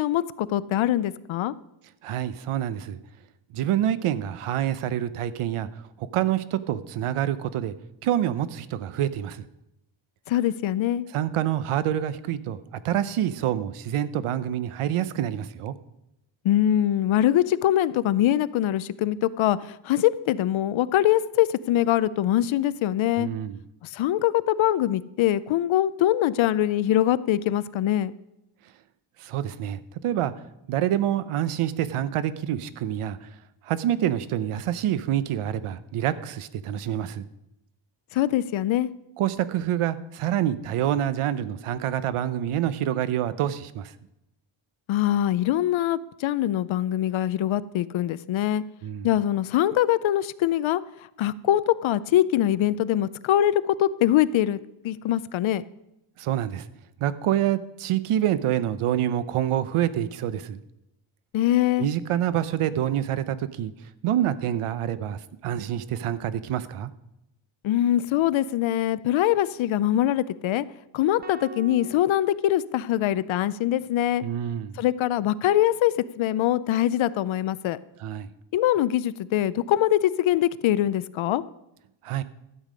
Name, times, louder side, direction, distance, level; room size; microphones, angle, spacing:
voice 1, 0.0-1.5 10.3-11.0 16.4-23.3 23.9-28.1 38.1-38.9 44.9-48.6 49.0-50.8 51.2-55.6 61.3-61.9 67.6-70.6 70.9-74.2 74.8-77.8 78.5-81.4, left 12 dB, 70° left, 0.6 m, -23 dB
voice 2, 2.0-3.0 3.5-5.7 6.0-7.7 8.0-9.4 11.1-15.7 23.2-23.6 29.2-30.3 30.7-33.3 33.6-37.3 39.2-43.9 48.8-49.1 56.2-56.7 57.0-60.6 61.8-63.7 64.0-66.9 74.2-74.8 78.0-78.3 82.0-82.2, right 11 dB, 90° right, 0.8 m, -27 dB
sound 1, 71.2-73.5, right 1 dB, 20° right, 0.4 m, -45 dB
13.0 x 8.4 x 5.1 m
wide cardioid pair, 170°, 49 cm